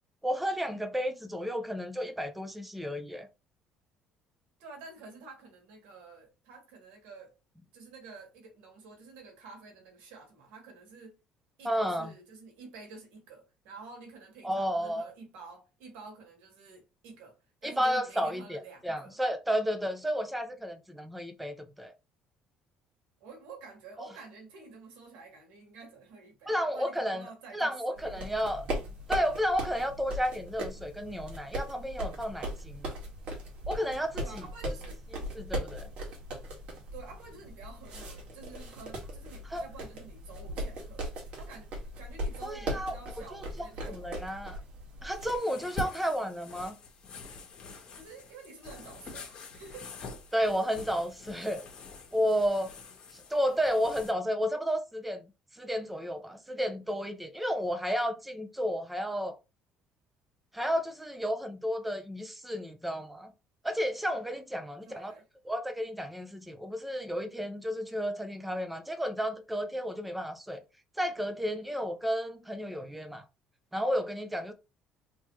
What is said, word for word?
我喝两个杯子左右，可能就一百多 C C 而已。对啊，但可是它可能那个，它可能那个就是那个一个浓缩，就是那个咖啡的那个 shot 嘛，它可能是一个是、嗯、就是你一杯就是一个，然后你可能平常喝一包、哦，一包可能就是一个，一包要少一点，这样。所以对对对，所以我下次可能只能喝一杯，对不对？我我感觉，我感觉听你这么说起来，感觉应该只能喝一杯。不然我可能，不然我可能要，对，不然我可能要多加点热水跟牛奶，因为它旁边有放奶精嘛。我可能要自己稀释，对不对？对，要不然就是你不要喝，就是喝，就是你，要不然就是你中午前喝。我感感觉你中午对啊，我就中午了呀。他中午就叫太晚了吗？可是因为你是不是很早睡？对，我很早睡，我。我对我很早睡，我差不多十点十点左右吧，十点多一点，因为我还要静坐，还要还要就是有很多的仪式，你知道吗？而且像我跟你讲哦，你讲到我要再跟你讲一件事情，我不是有一天就是去喝餐厅咖啡吗？结果你知道隔天我就没办法睡，在隔天因为我跟朋友有约嘛，然后我有跟你讲就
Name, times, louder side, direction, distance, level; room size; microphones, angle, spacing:
voice 1, 0.2-3.3 11.6-12.1 14.4-15.1 17.6-21.9 24.0-24.1 26.5-27.3 27.5-28.7 29.1-32.9 33.7-34.4 35.3-35.9 39.5-39.6 42.4-43.0 43.8-44.6 45.0-46.8 50.3-51.6 52.1-52.7 53.1-55.3 55.5-59.4 60.5-63.3 63.6-65.1 65.4-70.6 71.0-73.2 73.7-74.5, equal, 5° right, 0.6 m, -32 dB
voice 2, 4.6-7.3 7.7-11.1 11.6-19.2 23.2-28.3 34.2-35.0 36.9-44.6 47.9-49.9 64.8-65.2, right 4 dB, 90° right, 1.7 m, -50 dB
sound 1, 28.0-45.4, equal, 65° right, 1.7 m, -39 dB
sound 2, 45.1-54.1, left 3 dB, 50° left, 1.4 m, -45 dB
3.5 x 3.1 x 3.1 m
cardioid pair, 115°, 2 cm